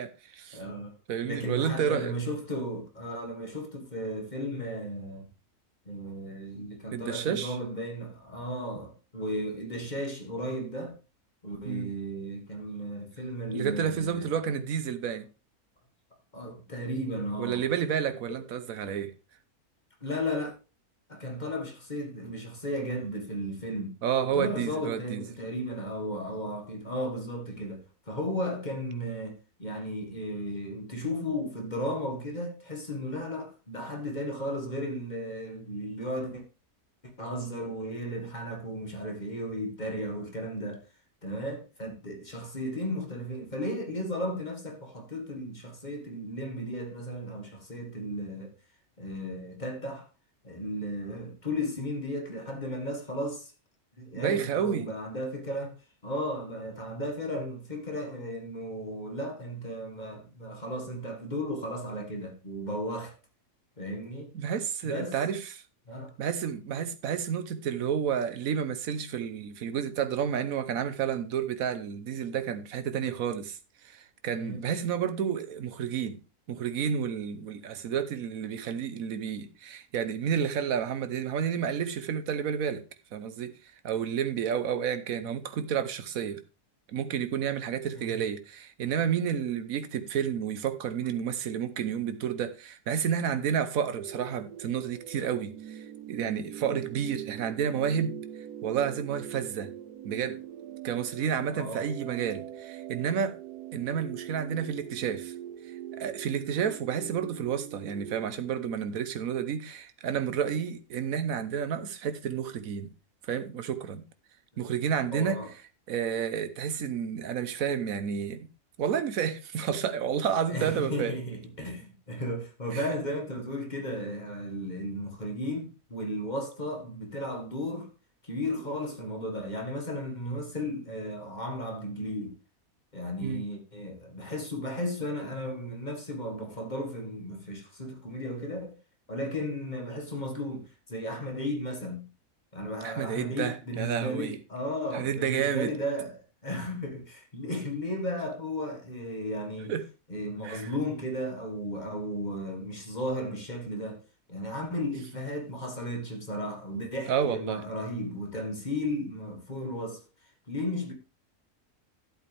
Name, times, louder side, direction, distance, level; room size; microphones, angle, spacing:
voice 1, 0.0-0.6 1.1-2.1 6.9-7.6 11.6-11.9 13.5-15.3 17.4-19.1 24.0-25.2 54.2-54.9 64.3-65.6 66.2-73.6 73.8-76.2 76.5-82.8 83.1-83.5 83.8-86.4 86.9-98.1 98.6-99.7 100.0-100.4 100.8-103.4 103.7-105.3 106.0-112.9 113.3-114.0 114.6-115.4 115.9-118.5 118.8-121.2 122.7-122.8 133.2-133.4 142.8-144.4 144.9-145.7 149.7-149.8 150.4-150.7 157.1-157.6, right 8 dB, 70° right, 1.3 m, -30 dB
voice 2, 0.5-0.9 1.2-5.3 5.9-11.0 11.4-14.3 16.3-17.6 18.3-18.4 18.9-19.0 20.0-20.5 21.1-36.4 37.2-40.8 41.2-48.5 49.0-50.1 50.4-53.5 54.0-55.7 56.0-63.1 63.8-64.3 64.8-65.2 65.9-66.1 74.3-74.6 85.2-85.3 87.9-88.2 101.5-101.8 114.5-114.6 115.1-115.5 120.5-127.9 128.2-132.4 132.9-138.8 139.1-142.1 142.5-149.7 150.1-154.0 154.3-160.0 160.5-160.9, equal, 30° left, 1.9 m, -35 dB
sound 1, 94.0-108.3, right 11 dB, 85° right, 1.1 m, -42 dB
12.0 x 7.9 x 3.4 m
omnidirectional pair, 1.6 m